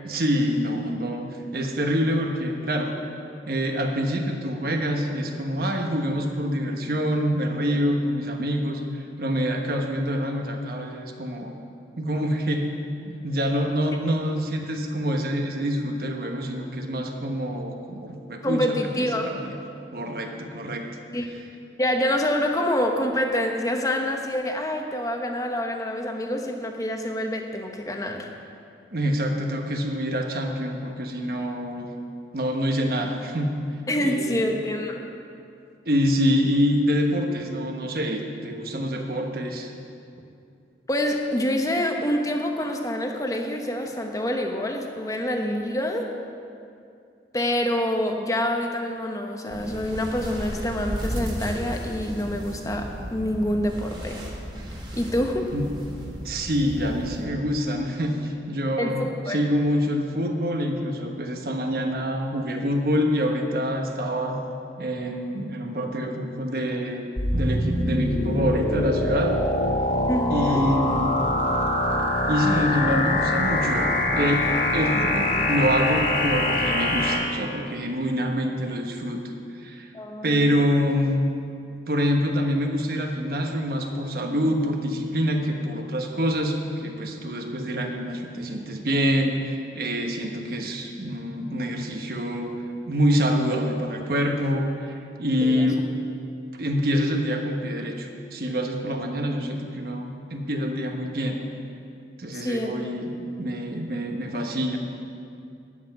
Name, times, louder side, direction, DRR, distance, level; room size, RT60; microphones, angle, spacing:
voice 1, 0.0-2.9 3.5-11.5 12.0-12.7 13.0-19.6 19.9-20.9 28.9-31.9 32.3-33.6 34.0-34.5 35.9-39.7 55.5-55.8 56.2-64.4 64.8-67.0 67.3-69.3 70.3-71.3 72.3-79.2 79.6-79.9 80.2-81.3 81.9-92.5 92.9-95.9 96.5-101.4 102.2-103.1 103.4-104.8, equal, 55° right, 3 dB, 1.2 m, -26 dB
voice 2, 18.4-19.3 21.1-21.3 21.8-28.3 33.9-35.0 40.9-46.1 47.3-54.2 54.9-55.5 58.8-59.4 70.1-70.6 79.9-80.6 95.4-95.7 102.3-103.0, left 1 dB, 20° left, 3 dB, 0.9 m, -26 dB
sound 1, 49.5-57.2, equal, 25° right, 1.8 m, -35 dB
sound 2, 67.2-77.2, left 1 dB, 50° left, 2.1 m, -24 dB
12.5 x 5.9 x 9.2 m, 2.5 s
head